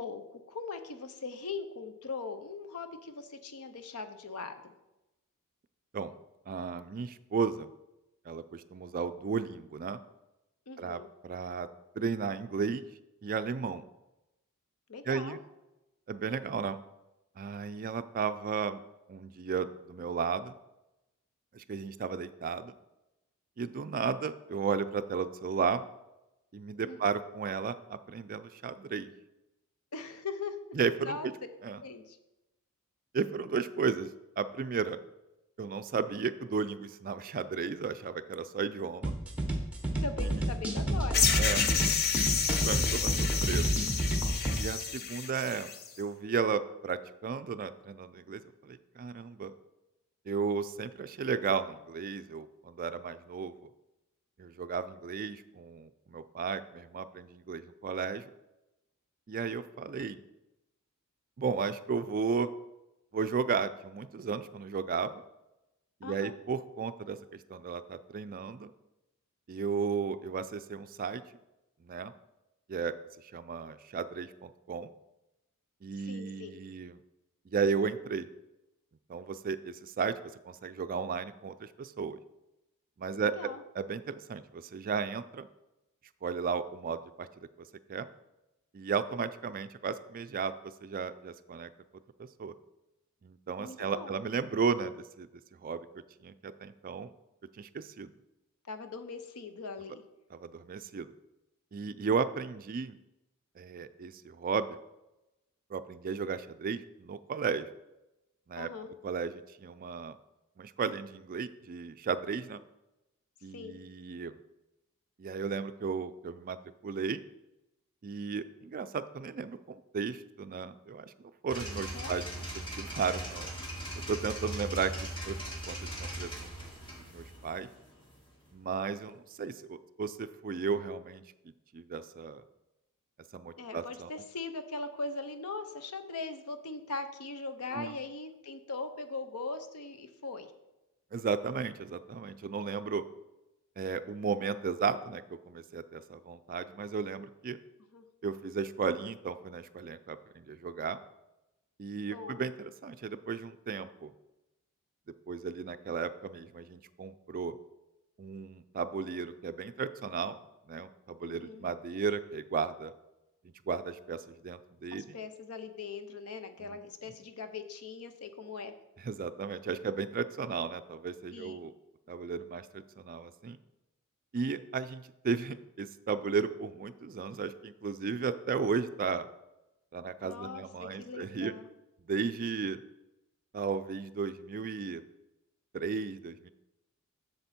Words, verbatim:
pouco, como é que você reencontrou um hobby que você tinha deixado de lado? Então, a minha esposa, ela costuma usar o Duolingo, né, pra Uhum. pra treinar inglês e alemão. E aí Legal. é bem legal, né. Aí ela estava um dia do meu lado, acho que a gente estava deitado, e do nada eu olho para a tela do celular e me Uhum. deparo com ela aprendendo xadrez. E aí foram dois Nossa, é. gente. E aí foram duas coisas. A primeira, eu não sabia que o Duolingo ensinava xadrez, eu achava que era só idioma. Também tô sabendo agora. É, pra mim foi uma surpresa. E a segunda é, eu vi ela praticando, né, treinando inglês, eu falei: "Caramba, eu sempre achei legal no inglês", eu quando era mais novo, eu jogava inglês com com meu pai, com minha irmã, aprendi inglês no colégio. E aí eu falei: "Bom, acho que eu vou vou jogar", tinha muitos anos que eu não jogava, e aí Aham. por conta dessa questão dela estar treinando, eu eu acessei um site, né, que é que se chama xadrez ponto com, Sim, sim. e e aí eu entrei. Então você esse site você consegue jogar online com outras pessoas, mas é Legal. é é bem interessante, você já entra, escolhe lá o modo de partida que você quer, e automaticamente, é quase que imediato, você já já se conecta com outra pessoa. Então, assim, Muito ela ela me bom. lembrou, né, desse desse hobby que eu tinha, que até então eu tinha esquecido. Estava adormecido Estava ali. estava adormecido. E e eu aprendi, eh, esse hobby, eu aprendi a jogar xadrez no colégio. Na época Aham. do colégio tinha uma uma escolinha de inglês de xadrez, né, Sim. e e aí eu lembro que eu que eu me matriculei, e engraçado que eu nem lembro o contexto, né, eu acho que não foram os meus pais que me incentivaram não. Eu tô tentando lembrar aqui se foi por conta de uma pressão dos dos meus pais, mas eu não sei se ou ou se fui eu realmente que tive essa essa É, pode ter motivação. sido aquela coisa ali: "Nossa, xadrez, vou tentar aqui jogar", e Hum. aí tentou, pegou o gosto e e foi. Exatamente, exatamente. Eu não lembro, eh, o momento exato, né, que eu comecei a ter essa vontade, mas eu lembro que Aham. eu fiz a escolinha, então foi na escolinha que eu aprendi a jogar, e foi bem Bom. interessante. Aí depois de um tempo, depois ali naquela época mesmo, a gente comprou um tabuleiro que é bem tradicional, né, um tabuleiro de Uhum. madeira, que aí guarda a gente guarda as peças dentro As dele. peças ali dentro, né, naquela Uhum. espécie de gavetinha, sei como é. Exatamente, acho que é bem tradicional, né, talvez seja Sim. o o tabuleiro mais tradicional, assim. E a gente teve esse tabuleiro por muitos anos, acho que inclusive até hoje tá tá na casa da minha Nossa, mãe que isso legal. aí, desde talvez dois mil e três, dois mil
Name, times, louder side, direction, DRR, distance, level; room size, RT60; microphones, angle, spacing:
voice 1, 0.0-4.7 10.7-11.1 14.9-15.4 26.9-27.0 29.9-30.6 31.0-31.3 31.8-32.2 40.0-41.3 66.0-66.4 76.1-76.6 83.1-83.6 93.6-94.1 98.7-100.0 108.5-108.9 113.5-113.8 121.9-122.2 133.6-140.5 147.9-148.0 152.1-152.4 161.2-161.7 165.1-168.7 171.3-171.6 180.2-181.7, left 4 dB, 80° left, 9 dB, 0.7 m, -40 dB
voice 2, 6.5-7.7 8.3-10.0 10.8-11.7 12.0-12.8 13.2-13.8 15.1-15.4 16.1-16.8 17.4-18.8 19.1-20.5 21.5-22.7 23.6-25.8 26.5-29.1 30.7-31.2 31.6-31.8 33.1-34.1 34.4-35.0 35.6-39.1 40.2-40.4 41.4-41.7 42.5-43.7 44.5-45.7 46.0-49.5 50.3-53.7 54.4-58.3 59.3-60.2 61.4-62.5 63.1-65.2 66.0-68.7 69.5-71.2 71.8-72.1 72.7-73.0 73.3-74.9 75.8-77.0 77.5-78.3 79.1-80.2 80.5-82.2 83.0-83.3 83.8-85.5 86.2-87.3 87.9-88.1 88.7-91.7 92.2-92.5 93.2-95.3 95.6-95.9 96.2-97.1 97.5-98.1 100.3-101.1 101.7-103.0 103.6-104.8 105.7-107.7 108.5-108.7 109.0-110.2 110.6-112.6 113.4-114.4 115.2-116.6 116.8-117.2 118.0-121.1 121.4-122.2 122.5-123.5 123.9-125.4 125.7-126.6 127.0-127.7 128.5-131.2 131.7-132.4 133.3-134.1 137.7-138.0 141.1-143.0 143.8-147.6 148.2-151.0 151.8-154.1 155.3-157.5 158.2-160.4 160.7-162.9 163.7-165.2 166.6-166.8 169.0-171.7 172.1-173.6 174.3-179.3 179.9-181.5 182.1-182.8 183.5-185.0 185.7-186.5, right 5 dB, 40° right, 13 dB, 0.4 m, -34 dB
sound 1, 39.0-44.6, right 1 dB, 5° right, 1.0 m, -30 dB
sound 2, 41.1-45.9, left 6 dB, 45° left, 0.6 m, -30 dB
sound 3, 121.5-128.5, equal, 20° left, 1.6 m, -40 dB
8.0 x 6.7 x 4.2 m, 0.95 s
head